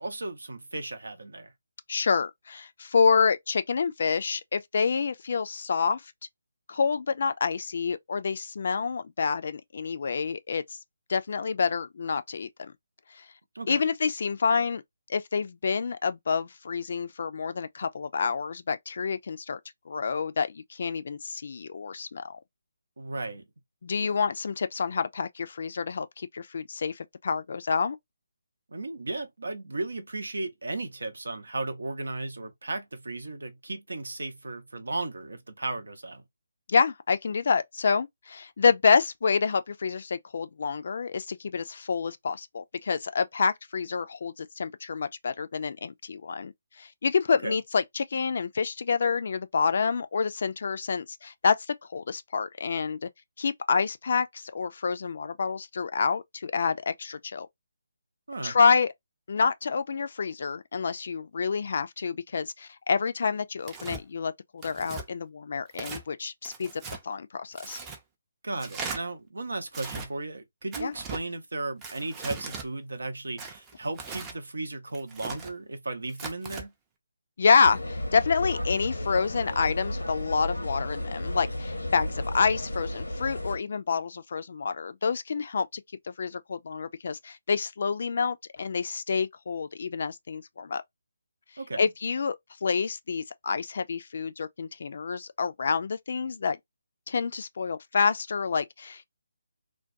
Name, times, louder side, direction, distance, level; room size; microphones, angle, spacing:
voice 1, 0.0-1.5 13.5-13.8 23.0-23.4 28.7-36.2 47.4-47.6 58.3-58.6 68.4-76.7 91.6-91.9, right 2 dB, 70° right, 0.6 m, -35 dB
voice 2, 1.9-6.0 6.7-10.6 11.1-12.7 13.1-13.3 13.7-14.8 15.1-19.6 19.9-22.4 23.8-28.0 36.7-53.1 53.4-57.5 58.4-58.9 59.3-66.7 67.0-67.8 70.8-70.9 77.4-85.8 86.1-90.8 91.8-96.6 97.1-99.1, left 5 dB, 50° left, 0.3 m, -28 dB
Tearing, 63.6-64.0 64.6-65.1 65.7-66.0 66.4-67.0 67.6-68.0 68.6-69.0 69.7-70.1 70.7-71.2 71.8-72.7 73.4-74.4 74.9-75.5 76.1-76.6, right 5 dB, 15° right, 0.5 m, -39 dB
sound 1, 77.6-83.6, left 1 dB, 90° left, 0.7 m, -33 dB
2.3 x 2.2 x 2.5 m
figure-of-eight pair, 150°, 0 cm